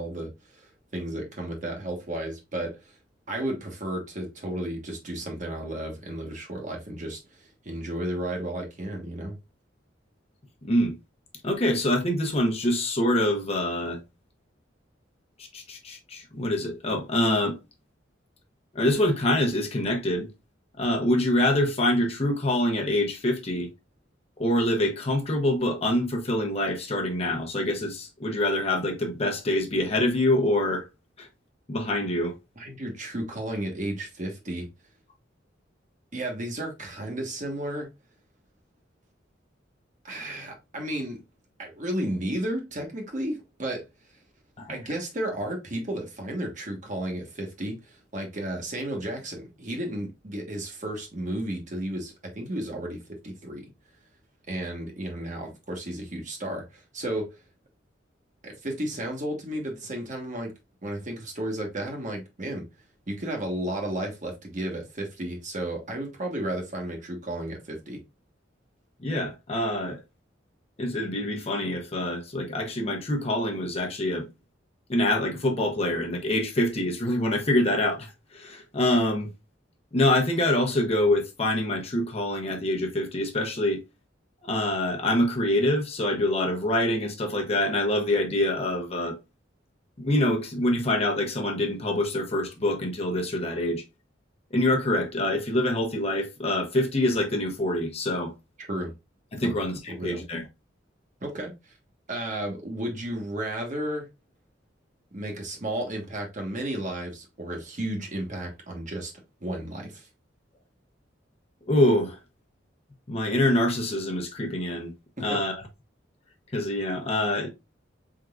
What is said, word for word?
all the things that come with that health-wise. But I would prefer to totally just do something I love and live a short life and just enjoy the ride while I can, you know? Mm. Okay, so I think this one's just sort of, uh, what is it? Oh, uh, or this one kind of is, is connected. Uh, would you rather find your true calling at age fifty or live a comfortable but unfulfilling life starting now? So I guess it's, would you rather have like the best days be ahead of you or behind you? Find your true calling at age fifty. Yeah, these are kind of similar. I mean, I really neither technically, but I guess there are people that find their true calling at fifty. Like uh, Samuel Jackson, he didn't get his first movie till he was, I think he was already fifty-three. And, you know, now, of course, he's a huge star. So fifty sounds old to me, but at the same time, I'm like, when I think of stories like that, I'm like, man, you could have a lot of life left to give at fifty. So I would probably rather find my true calling at fifty. Yeah. Uh, it'd be, it'd be funny if, uh, it's like, actually, my true calling was actually a, an ad, like a football player, and like age fifty is really when I figured that out. Um, no, I think I would also go with finding my true calling at the age of fifty, especially, uh, I'm a creative, so I do a lot of writing and stuff like that, and I love the idea of, uh, you know, when you find out like someone didn't publish their first book until this or that age. And you're correct. Uh, if you live a healthy life, uh, fifty is like the new forty. So true. I think we're on the same page there. Okay. Uh, would you rather make a small impact on many lives or a huge impact on just one life? Ooh, my inner narcissism is creeping in. Uh, because, you know, uh,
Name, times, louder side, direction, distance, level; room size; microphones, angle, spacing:
voice 1, 0.0-3.0 3.3-9.4 32.6-34.7 36.1-37.9 40.0-41.2 41.6-43.9 44.7-53.7 54.5-57.4 58.4-60.5 60.8-62.6 63.1-68.0 98.6-98.9 99.4-100.2 101.2-101.7 102.1-104.1 105.1-109.1 109.4-110.1 115.2-115.4, right 1 dB, 45° right, 1.2 m, -33 dB
voice 2, 10.6-11.0 11.4-14.0 15.4-17.6 18.7-20.3 20.8-23.7 24.4-30.9 31.2-31.3 31.7-32.4 44.6-44.8 69.0-70.0 70.8-74.3 74.9-79.3 79.9-83.8 84.4-89.2 90.0-93.8 94.5-98.3 99.3-100.4 111.7-112.2 113.1-114.9 115.2-115.6 116.5-117.5, left 1 dB, 35° left, 0.8 m, -25 dB
4.4 x 3.7 x 2.3 m
head